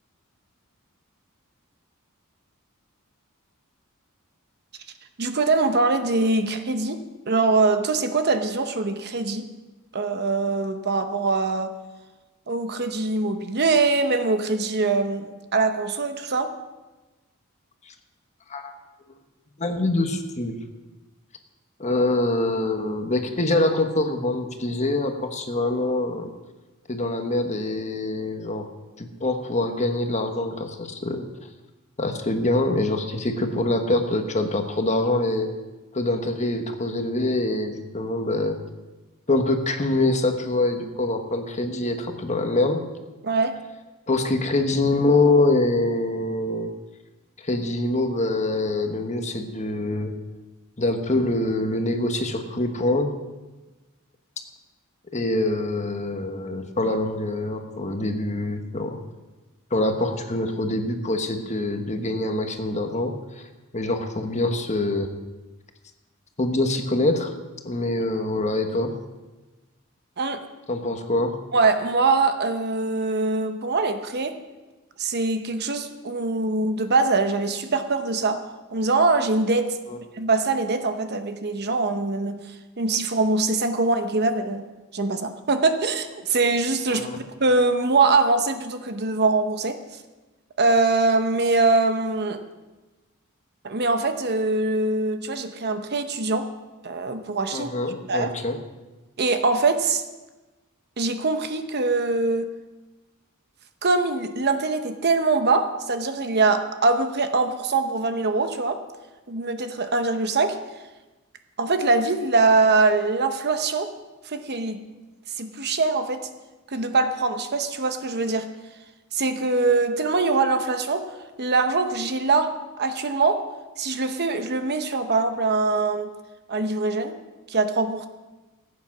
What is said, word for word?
Du coup, on parlait des crédits. Genre, euh, toi, c'est quoi ta vision sur les crédits euh, par rapport à, au crédit immobilier, même au crédit euh, à la conso et tout ça? Avis dessus. Euh, ben, crédit à la confiance, on va en utiliser, à part si vraiment tu es dans la merde et genre tu penses pouvoir gagner de l'argent grâce à ce, à ce gain, mais genre si c'est que pour de la perte, tu vas perdre trop d'argent et le taux d'intérêt est trop élevé et justement ben, tu peux un peu cumuler ça, tu vois, et du coup avoir plein de crédits et être un peu dans la merde. Ouais. Pour ce qui est crédit IMO et crédit IMO, ben, le mieux c'est de d'un peu le, le négocier sur tous les points et euh, sur la longueur, sur le début, sur, sur l'apport que tu peux mettre au début pour essayer de, de gagner un maximum d'argent. Mais genre, faut bien se, faut bien s'y connaître. Mais euh, voilà, et toi, Hum, t'en penses quoi? Ouais, moi, euh, pour moi, les prêts, c'est quelque chose où, de base, euh, j'avais super peur de ça. En me disant, oh, j'ai une dette. J'aime pas ça, les dettes, en fait, avec les gens. hein, Même, même s'il faut rembourser cinq euros un kebab, euh, j'aime pas ça. C'est juste, je préfère que moi avancer plutôt que de devoir rembourser. Euh, mais, euh, mais en fait, euh, tu vois, j'ai pris un prêt étudiant euh, pour acheter une voiture Mhm, derrière. ok. Et en fait, j'ai compris que comme il- l'intérêt était tellement bas, c'est-à-dire qu'il y a à peu près un pour cent pour vingt mille euros, tu vois, mais peut-être un virgule cinq, en fait, la vie, la, l'inflation fait que c'est plus cher, en fait, que de pas le prendre. Je sais pas si tu vois ce que je veux dire. C'est que tellement il y aura l'inflation, l'argent que j'ai là actuellement, si je le fais, je le mets sur par exemple un, un livret jeune qui a trois pour cent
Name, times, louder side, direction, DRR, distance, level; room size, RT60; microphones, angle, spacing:
voice 1, 5.2-7.0 7.3-9.5 9.9-11.7 12.5-16.5 43.2-43.5 70.2-70.4 71.5-74.4 75.0-78.4 78.7-79.8 80.1-82.4 82.8-84.7 84.9-89.8 90.6-92.4 93.6-96.5 96.8-97.7 98.1-98.3 99.2-100.0 101.0-102.5 103.8-108.8 109.3-110.6 111.6-113.9 114.3-114.8 115.4-116.3 116.7-118.4 119.1-121.0 121.4-122.5 122.8-123.4 123.8-126.1 126.5-127.2 127.5-128.1, right 3 dB, 50° right, 8 dB, 0.9 m, -23 dB
voice 2, 19.6-20.6 21.8-26.3 26.9-28.6 29.0-31.2 32.0-35.5 35.9-38.6 39.3-42.8 44.1-46.7 47.4-50.1 50.8-53.1 55.1-59.0 59.7-63.1 63.7-65.1 66.4-67.3 67.6-68.9 70.7-71.3 79.9-80.0 86.9-87.2 97.5-98.6, left 2 dB, 35° left, 6 dB, 1.2 m, -24 dB
15.0 x 8.6 x 6.0 m, 1.2 s
head